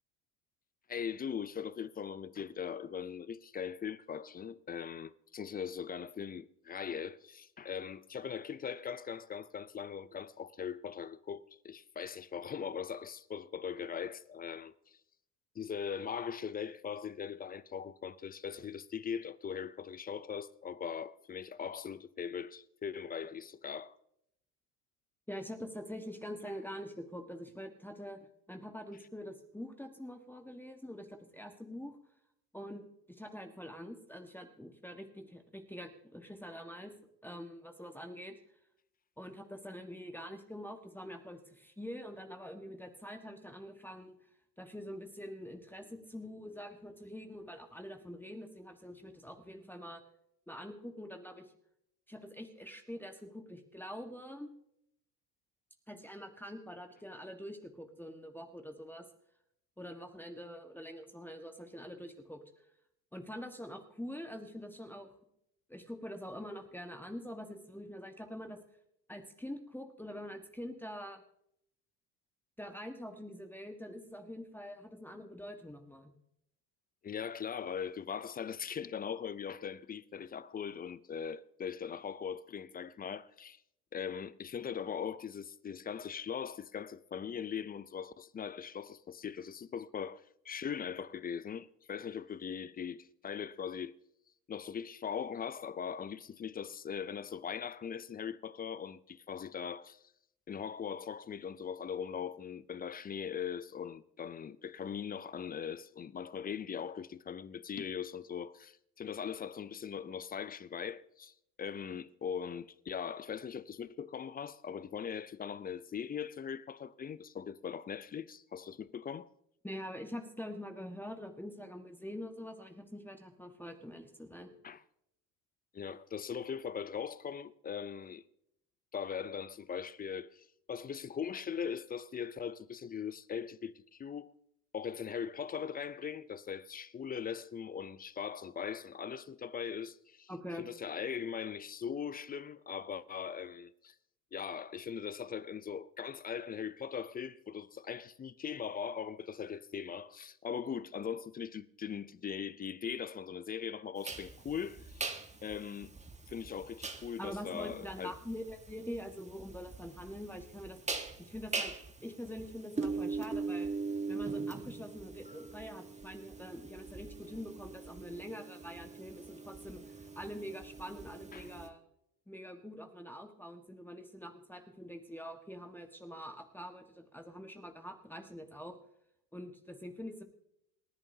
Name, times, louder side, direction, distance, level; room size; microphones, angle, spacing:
voice 1, 0.9-15.0 15.6-24.0 77.0-83.6 83.9-93.9 94.5-100.0 100.5-119.3 124.6-124.8 125.7-128.2 128.9-134.3 134.7-140.3 140.6-143.9 144.3-155.1 155.4-155.9 156.3-158.1 171.3-171.5, left 7 dB, 20° left, 0.5 m, -40 dB
voice 2, 25.3-32.0 32.5-36.9 37.2-38.3 39.2-44.2 44.6-50.0 50.5-51.5 52.1-54.5 55.9-59.1 59.8-62.4 63.1-65.1 65.7-68.6 69.1-71.2 72.6-76.1 119.6-124.5 140.3-140.7 157.2-160.8 161.2-161.7 162.0-163.7 164.1-171.8 172.3-178.7 179.3-180.2, equal, 5° left, 1.4 m, -45 dB
sound 1, 154.0-171.7, right 4 dB, 15° right, 1.4 m, -41 dB
28.0 x 10.5 x 2.8 m
hypercardioid pair, 80°, 48 cm